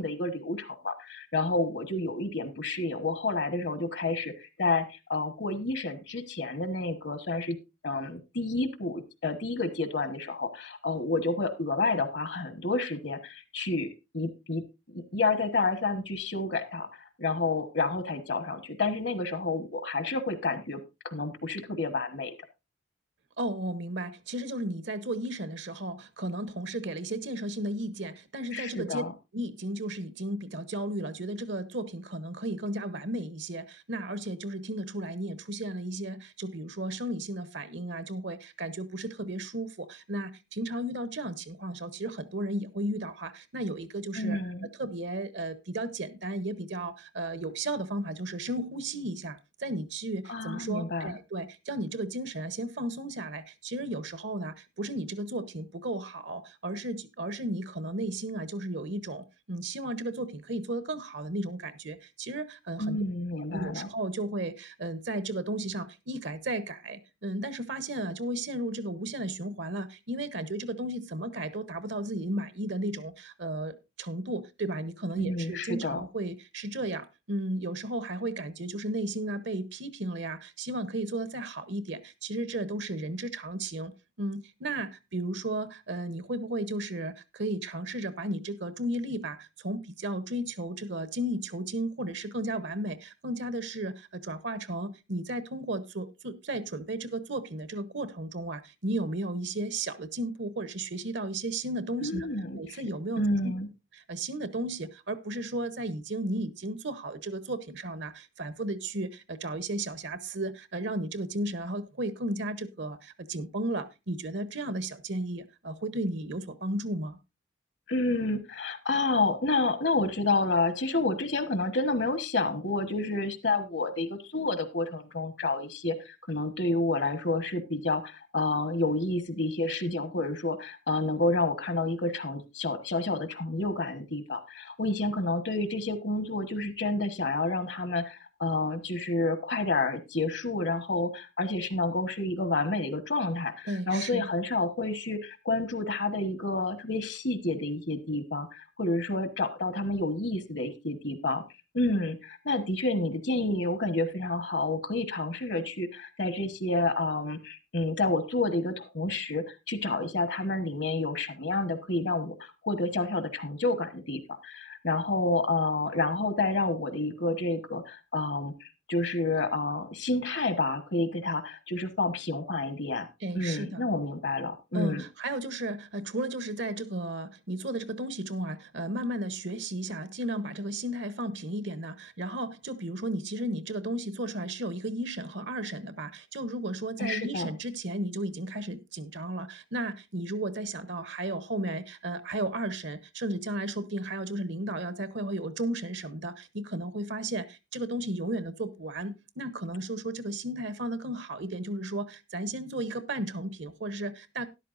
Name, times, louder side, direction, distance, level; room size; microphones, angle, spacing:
voice 1, 0.0-7.6 7.8-16.9 17.2-22.3 28.5-29.1 44.2-44.7 50.3-51.2 62.8-63.9 75.2-76.0 102.0-102.8 103.2-103.7 117.9-151.4 151.7-173.1 173.3-175.0 187.0-187.5, left 3 dB, 65° left, 1.3 m, -29 dB
voice 2, 23.4-29.0 29.3-44.4 44.8-63.0 63.5-83.9 84.2-102.3 102.5-103.2 103.9-117.2 143.7-144.3 173.2-173.9 174.7-204.5, right 1 dB, 65° right, 1.0 m, -34 dB
13.0 x 11.0 x 2.5 m
head